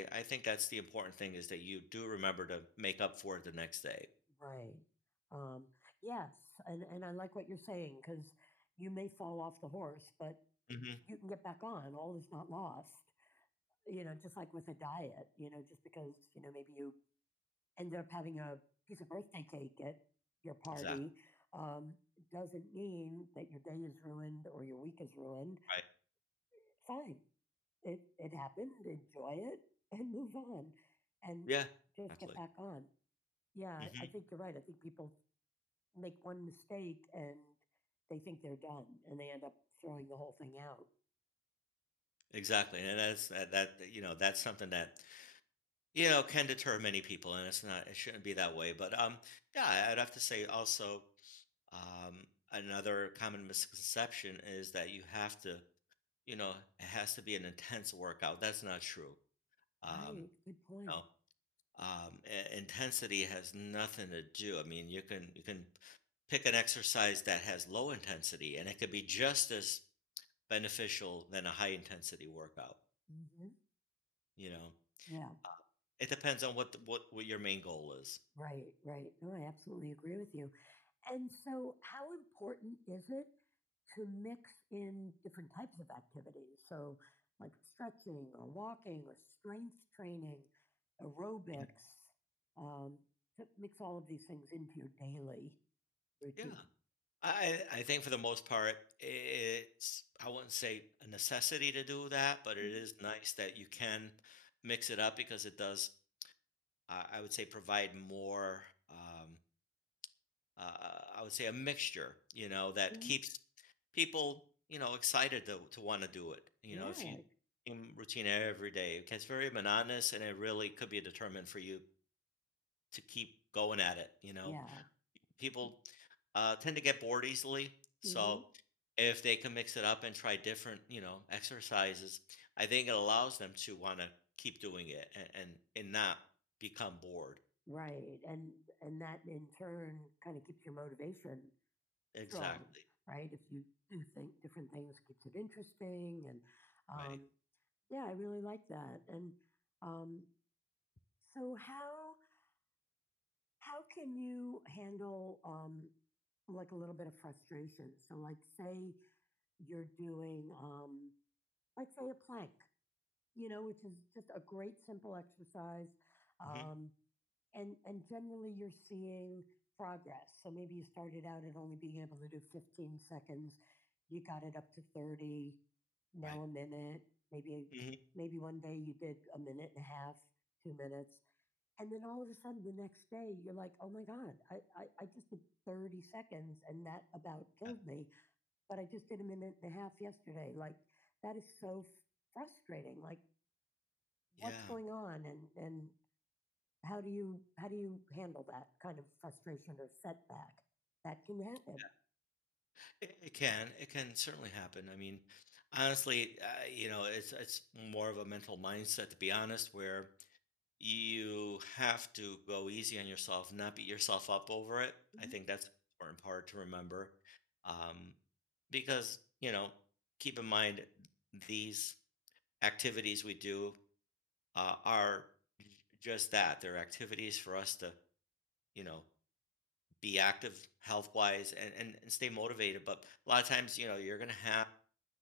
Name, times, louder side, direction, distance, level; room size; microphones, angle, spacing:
voice 1, 0.0-4.1 10.7-11.0 20.8-21.0 25.7-25.8 31.5-31.7 33.8-34.1 42.3-45.4 45.9-51.4 51.7-52.3 52.5-55.6 56.3-59.1 59.8-60.2 60.9-61.0 61.7-66.0 66.3-69.8 70.5-72.7 74.4-74.7 75.0-75.1 75.4-75.6 76.0-78.2 96.4-96.6 97.2-98.7 99.0-105.9 106.2-106.3 106.9-109.4 110.6-113.2 113.6-114.4 114.7-117.2 117.7-121.8 122.9-123.3 123.5-124.8 125.4-126.1 126.3-127.7 128.0-128.4 129.0-134.1 134.4-136.1 136.6-137.3 142.1-142.6 147.0-147.1 166.5-166.6 176.2-176.4 177.7-178.0 194.4-194.7 201.8-201.9 202.8-210.1 210.8-214.9 215.2-215.6 216.0-217.4 217.6-218.1 218.7-219.2 219.4-219.7 220.2-221.1 221.3-221.9 222.6-223.7 224.5-225.2 225.7-225.8 226.0-227.9 228.8-229.0 230.0-234.6, left 5 dB, 45° left, 0.8 m, -40 dB
voice 2, 4.4-4.8 5.3-10.4 11.1-13.5 13.9-16.9 17.8-18.6 18.9-20.0 20.4-25.7 26.5-27.2 27.8-29.6 29.9-30.9 31.2-31.5 32.0-32.9 33.5-35.1 35.9-37.5 38.1-39.5 39.8-40.9 59.9-61.0 73.1-73.5 75.1-75.4 78.4-83.3 83.9-89.2 89.4-90.6 91.0-92.1 92.6-93.0 93.4-95.5 96.2-96.7 102.6-102.8 112.9-113.2 116.7-117.2 124.4-124.9 128.0-128.4 137.7-141.5 142.3-142.7 143.1-143.6 143.9-147.3 147.9-149.3 149.8-150.3 151.3-152.4 153.6-155.9 156.5-159.1 159.6-161.1 161.8-162.5 163.4-166.9 167.5-169.4 169.8-173.8 174.1-175.5 176.1-177.0 177.3-177.7 178.1-180.1 180.6-181.1 181.8-185.4 185.7-188.3 188.7-191.9 192.3-193.2 194.3-195.9 196.8-200.5 201.0-201.9 215.1-215.4, left 1 dB, 10° left, 0.7 m, -49 dB
10.5 x 9.9 x 8.1 m
head